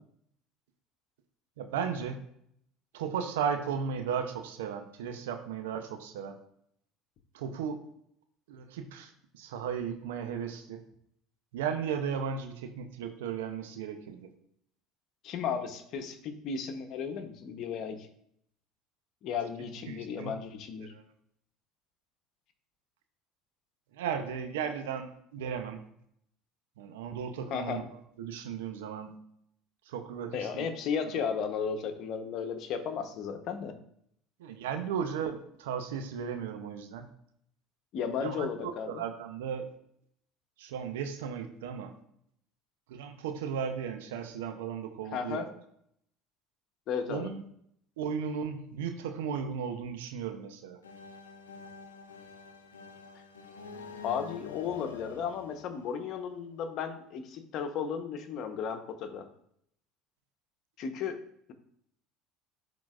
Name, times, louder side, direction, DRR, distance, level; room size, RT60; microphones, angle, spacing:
voice 1, 1.6-2.2 2.9-6.4 7.3-7.8 8.5-10.8 11.5-14.3 19.9-20.3 20.8-21.0 23.9-25.8 26.8-29.1 29.9-30.6 31.1-31.2 34.4-37.0 38.2-39.7 40.6-41.9 42.9-45.5 47.1-47.4 48.0-50.8, right 7 dB, 80° right, 7 dB, 0.7 m, -35 dB
voice 2, 15.2-18.1 19.2-20.9 27.5-27.8 30.3-33.7 37.9-39.0 45.1-45.5 46.9-47.3 54.0-59.2 60.8-61.2, left 7 dB, 55° left, 7 dB, 1.0 m, -34 dB
sound 1, 50.8-56.6, left 5 dB, 90° left, 0.6 m, -47 dB
11.5 x 3.8 x 2.5 m, 0.71 s
hypercardioid pair, 70°, 0 cm